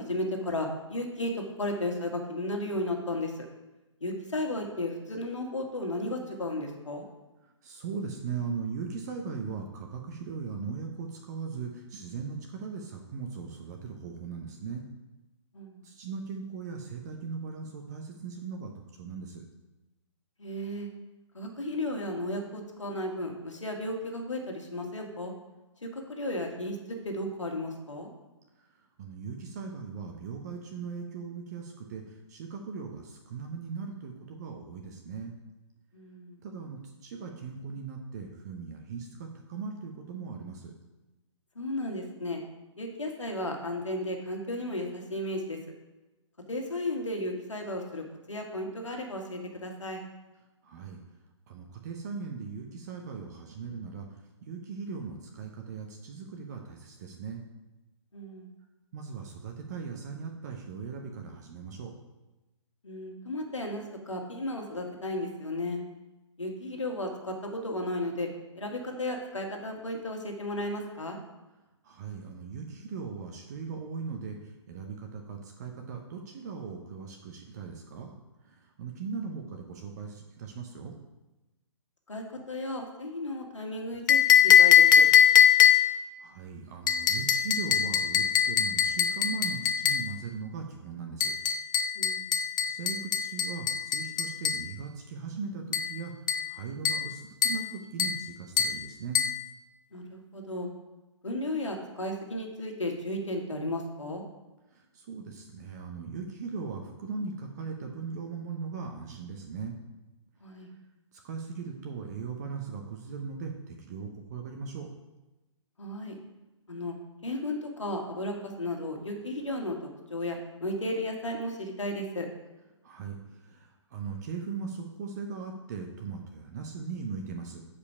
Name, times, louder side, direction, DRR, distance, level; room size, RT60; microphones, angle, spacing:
voice 1, 0.0-3.5 4.0-7.1 15.5-15.9 20.4-20.9 21.3-25.3 25.8-28.1 35.9-36.4 41.6-42.4 42.8-45.6 46.5-50.0 58.1-58.5 62.8-65.8 66.4-68.3 68.6-71.2 82.1-85.1 92.0-92.4 99.9-100.7 101.2-104.2 110.4-110.7 115.8-116.2 116.7-116.9 117.2-119.8 120.1-122.3, left 1 dB, 75° left, 2 dB, 1.7 m, -34 dB
voice 2, 7.6-14.8 15.8-18.7 19.0-19.4 29.0-35.3 36.4-40.7 50.6-51.0 51.5-57.4 58.9-61.9 71.8-78.1 78.4-80.9 86.2-91.3 92.7-96.1 96.5-99.2 104.7-109.8 111.1-114.9 122.8-127.6, right 5 dB, 35° right, 2 dB, 0.8 m, -39 dB
sound 1, 84.1-86.0 86.9-90.1 91.2-94.7 95.7-95.9 96.3-96.5 96.8-97.1 97.4-97.7 98.0-98.2 98.6-98.8 99.1-99.4, left 9 dB, 40° left, 0.6 m, -22 dB
8.3 x 5.0 x 4.8 m, 1.1 s
figure-of-eight pair, 130°, 16 cm